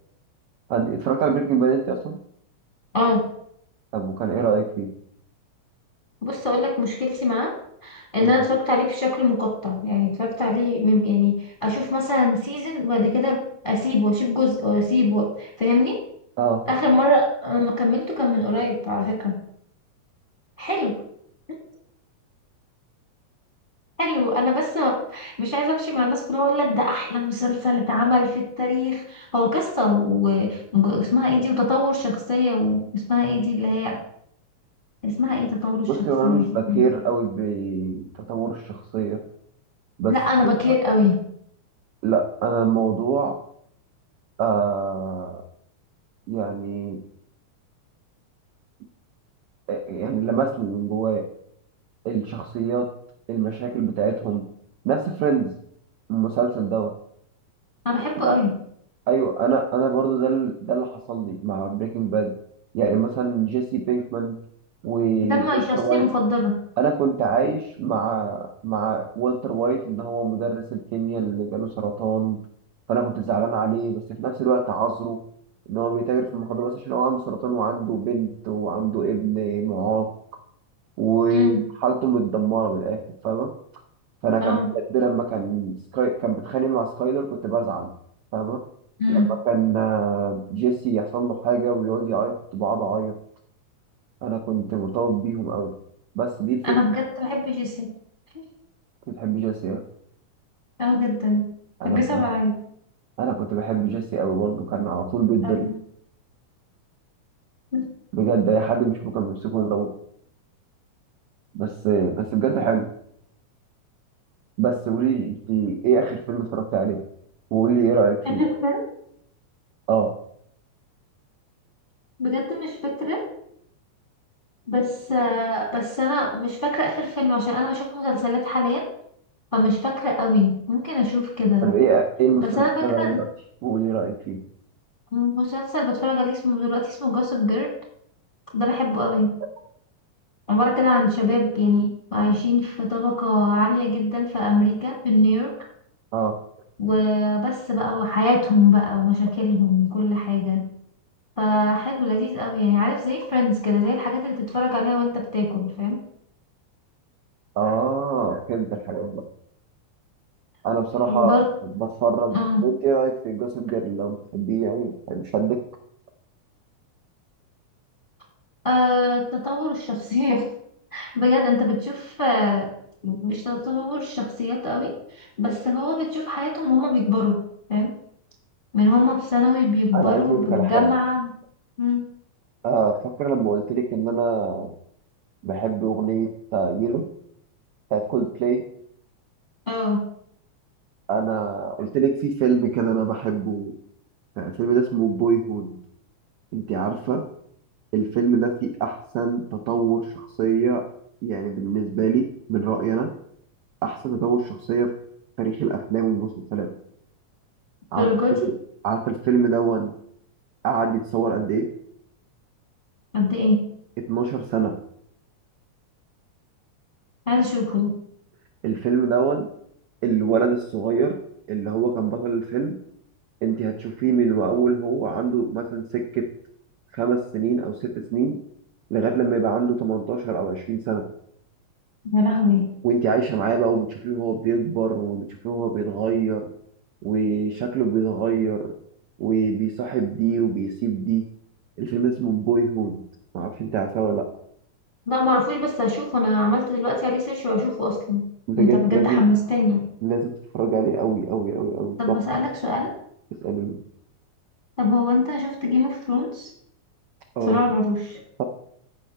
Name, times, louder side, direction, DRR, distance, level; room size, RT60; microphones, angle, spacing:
voice 1, 0.7-2.2 3.9-4.9 8.2-8.3 16.4-16.6 35.9-39.2 40.0-40.1 40.7-40.8 42.0-43.4 44.4-45.4 46.3-47.0 49.7-51.2 52.0-52.9 53.3-54.5 54.8-55.5 56.1-56.9 58.2-58.4 59.1-62.3 62.7-64.4 64.8-66.1 66.8-72.4 72.9-75.2 75.7-80.1 81.0-83.5 84.2-87.9 88.3-88.6 89.1-93.2 94.2-95.7 96.1-96.8 99.2-99.8 101.8-102.3 103.2-105.7 108.1-109.9 111.5-112.9 114.6-117.0 117.5-118.4 119.9-120.1 131.6-133.3 133.6-134.4 146.1-146.4 157.6-159.2 160.6-165.6 179.9-180.9 182.6-184.7 185.4-187.1 187.9-188.6 191.1-193.7 194.4-195.8 196.5-197.3 197.9-200.8 201.2-203.1 203.8-204.9 205.4-206.7 207.9-208.5 208.8-209.9 210.6-211.7 214.1-214.8 218.6-219.5 220.0-221.2 221.5-222.8 223.4-226.3 226.9-228.4 228.9-231.1 232.8-236.5 237.0-238.7 239.2-241.2 241.8-243.0 243.3-244.3 248.5-249.3 250.0-252.1 253.4-253.8 257.4-257.6 258.4-258.5, right 6 dB, 80° right, 5 dB, 1.3 m, -24 dB
voice 2, 2.9-3.2 6.2-7.5 7.8-16.0 16.7-19.4 20.6-21.0 24.0-34.0 35.0-36.9 40.1-41.2 57.8-58.5 65.2-66.5 81.3-81.6 84.4-84.7 89.0-89.3 96.6-97.9 98.3-98.4 100.8-101.5 101.8-102.6 105.4-105.7 107.7-107.9 118.2-118.8 122.2-123.2 124.7-128.9 129.5-131.7 132.4-133.2 135.1-137.7 138.5-139.3 140.5-145.5 146.8-150.6 151.4-156.0 161.1-161.5 162.3-162.6 168.6-170.5 170.9-172.7 173.0-177.4 177.7-177.9 178.7-181.3 181.8-182.0 189.7-190.0 208.0-208.4 213.1-213.6 217.3-217.9 232.0-232.7 245.1-248.2 248.6-249.9 252.0-252.9 254.8-256.5 257.4-258.2, left 3 dB, 35° left, -1 dB, 0.8 m, -22 dB
15.0 x 5.4 x 3.3 m, 0.69 s
omnidirectional pair, 3.4 m